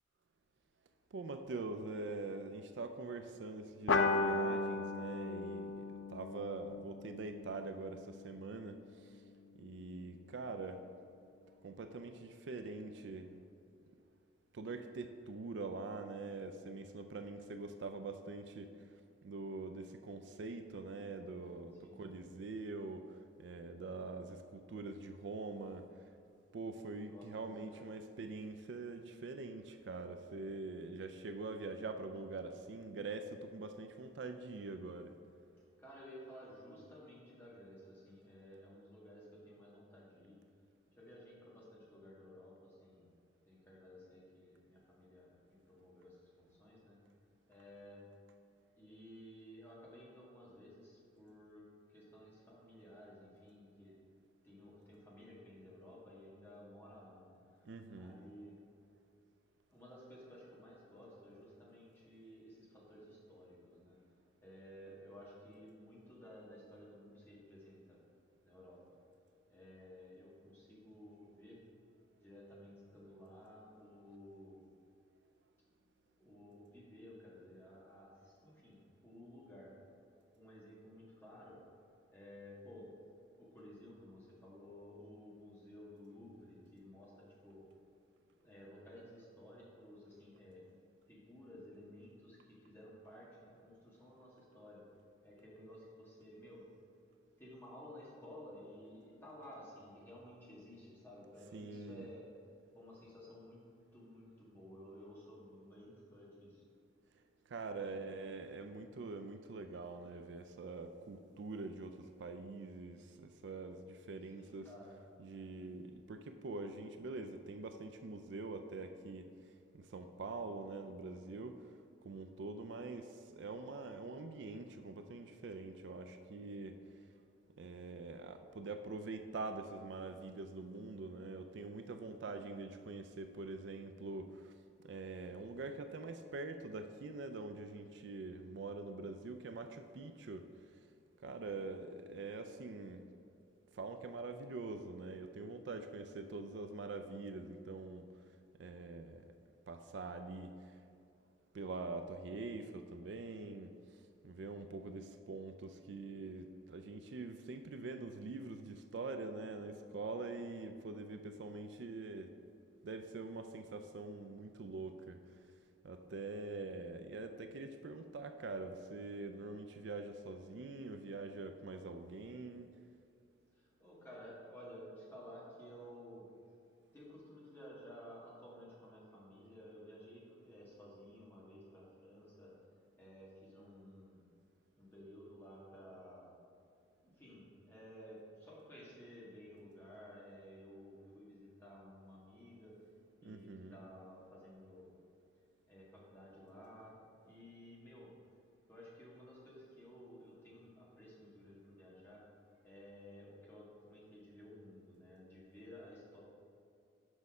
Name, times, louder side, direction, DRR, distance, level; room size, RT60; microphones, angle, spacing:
voice 1, 1.1-9.2 9.5-10.8 11.6-13.4 14.5-18.9 19.2-25.9 26.5-35.2 57.7-58.2 101.5-102.1 107.5-114.7 115.2-119.3 119.7-121.7 122.0-126.8 127.6-134.5 134.8-140.5 140.7-140.8 141.2-143.0 143.7-148.1 148.6-149.3 149.7-150.5 151.5-153.7 154.2-162.3 162.8-165.4 165.8-172.7 193.2-193.8, right 3 dB, 70° right, 8 dB, 0.4 m, -45 dB
Clean D Chord, 3.9-8.8, left 3 dB, 85° left, 0.5 m, -36 dB
voice 2, 27.1-27.8 35.8-40.4 40.9-43.2 43.4-47.0 47.5-48.0 48.7-51.6 51.9-53.9 54.4-57.4 58.0-58.6 59.7-64.0 64.4-68.0 68.4-68.8 69.5-71.6 72.2-74.6 76.2-79.7 80.3-81.6 82.1-82.8 83.4-87.6 88.3-90.6 91.1-94.8 95.2-96.6 97.4-102.3 102.7-103.6 103.9-106.6 107.8-108.2 114.3-115.0 115.4-115.7 173.5-176.2 176.9-182.5 183.0-184.2 184.8-186.3 187.0-192.7 193.2-194.9 195.7-198.1 198.7-202.2 202.6-206.2, equal, 10° left, -6 dB, 1.7 m, -55 dB
6.2 x 5.4 x 4.8 m, 2.5 s
head